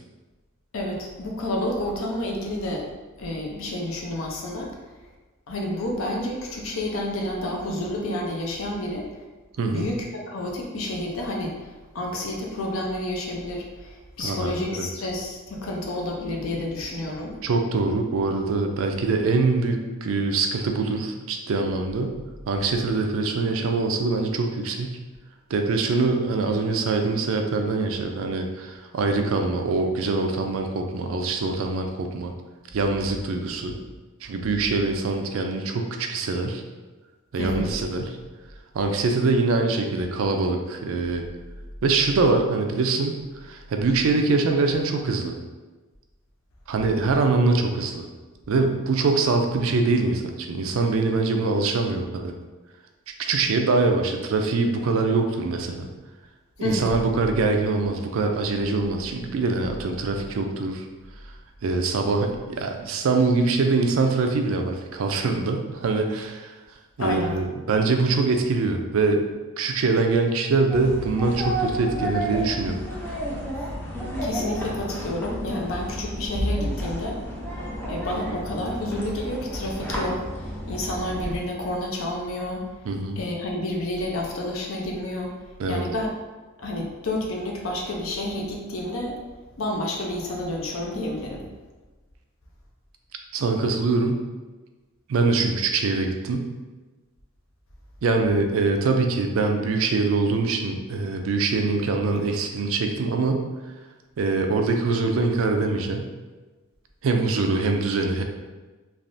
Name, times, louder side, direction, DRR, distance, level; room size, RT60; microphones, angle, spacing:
voice 1, 0.7-2.9 3.2-4.7 5.5-9.1 9.7-10.0 10.2-11.6 11.9-17.3 37.4-37.7 56.6-56.9 67.0-67.4 74.2-77.2 77.9-82.7 83.2-85.3 85.7-86.1 86.6-89.2 89.6-91.5, left 1 dB, 70° left, 0 dB, 0.6 m, -29 dB
voice 2, 9.6-9.9 14.2-14.9 17.4-22.1 22.5-25.0 25.5-32.3 32.7-33.8 34.2-36.6 37.3-38.2 38.7-41.2 41.8-43.2 43.5-45.4 46.7-48.0 48.5-52.3 53.2-55.9 56.6-60.8 61.6-66.5 67.0-69.2 69.6-72.8 82.8-83.2 85.6-85.8 93.3-94.2 95.1-96.5 98.0-103.4 104.2-106.1 107.0-108.2, right 3 dB, 70° right, 4 dB, 0.4 m, -23 dB
sound 1, 70.7-81.4, equal, 10° left, 0.5 m, -31 dB
3.3 x 2.4 x 2.5 m, 1.3 s
head